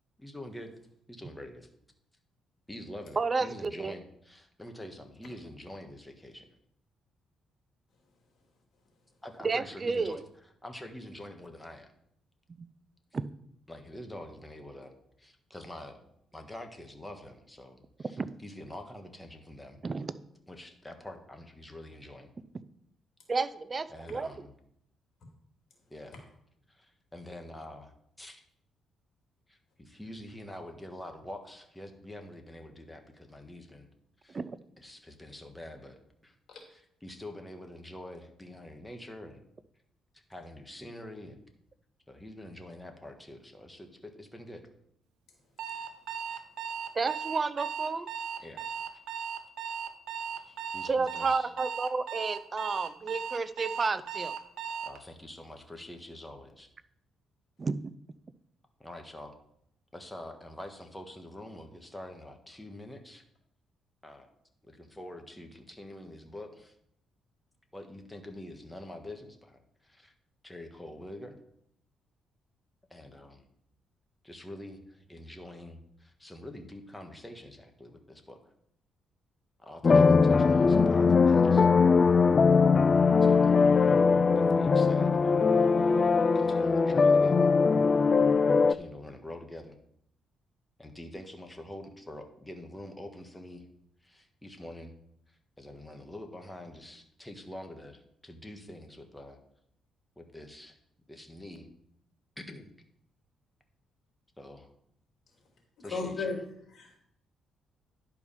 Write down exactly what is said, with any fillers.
He's doing good. He's doing very good. He's loving it. Oh, that's He's good. Enjoying. Let me tell you something. He is enjoying this vacation. I, I'm that's sure good. He's enjoying, I'm sure he's enjoying it more than I am. Like this dog has been able to, because my my god kids love him, so he's getting all kind of attention from them, which that part I'm he's really enjoying. That's that's and, great. Um, yeah, and then uh, he, usually he and I would get a lot of walks. He has, we haven't really been able to do that because my knee's been it's, it's been so bad, but he's still been able to enjoy being out in nature and having new scenery, and so he's been enjoying that part too. So it's it's been, it's been good. That's wonderful. Yeah. Tell Tara hello and um, be encouraged, stay positive. Uh, thank you so much. Appreciate you as always. All right, y'all. Let's uh, invite some folks in the room. We'll get started in about two minutes. Uh, looking forward to continuing this book. What You Think of Me Is None of My Business by Jerry Cole Williger. And um, just really enjoying some really deep conversations actually with this book. I'll touch on some powerful things. So, continue to learn together, continue to learn and grow together. And Dee, thanks so much for holding, for getting the room open for me each morning. As I've been running a little bit behind, just takes longer to to do things with uh with this this knee. So, appreciate you.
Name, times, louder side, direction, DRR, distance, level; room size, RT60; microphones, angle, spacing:
voice 1, 0.2-0.7 1.1-1.7 2.7-6.4 9.2-10.2 10.6-11.9 13.7-14.9 15.2-16.0 16.3-17.8 18.4-19.8 20.5-22.3 23.9-24.5 25.9-26.2 26.8-26.9 27.1-28.4 29.8-33.9 34.2-34.4 34.8-36.3 36.7-39.4 40.3-41.4 42.1-44.6 48.4-48.6 50.5-51.5 54.8-56.7 58.8-59.3 59.9-63.2 64.0-64.3 64.7-66.7 67.7-69.6 69.9-70.1 70.4-71.3 72.9-73.4 74.2-74.8 75.1-78.4 79.6-81.7 83.2-83.5 84.4-85.6 86.3-87.5 88.7-89.7 90.8-93.6 94.0-94.9 95.6-99.4 100.2-100.7 101.1-101.7 102.4-102.7 104.4-104.7 105.8-106.3, left 1 dB, 10° left, 4 dB, 1.4 m, -45 dB
voice 2, 3.2-3.9 9.4-10.2 13.1-13.2 18.2-18.3 19.8-20.2 23.3-24.5 34.3-34.6 46.9-48.1 50.8-54.4 57.6-57.7, right 4 dB, 35° right, 14 dB, 0.5 m, -31 dB
Alarm, 45.6-55.0, right 7 dB, 80° right, 0.8 m, -37 dB
sound 1, 79.8-88.8, left 5 dB, 35° left, 0.3 m, -21 dB
voice 3, 105.8-106.4 106.7-107.0, left 4 dB, 65° left, 0 dB, 2.9 m, -33 dB
11.0 x 4.7 x 5.5 m, 0.73 s
cardioid pair, 90°, 0 cm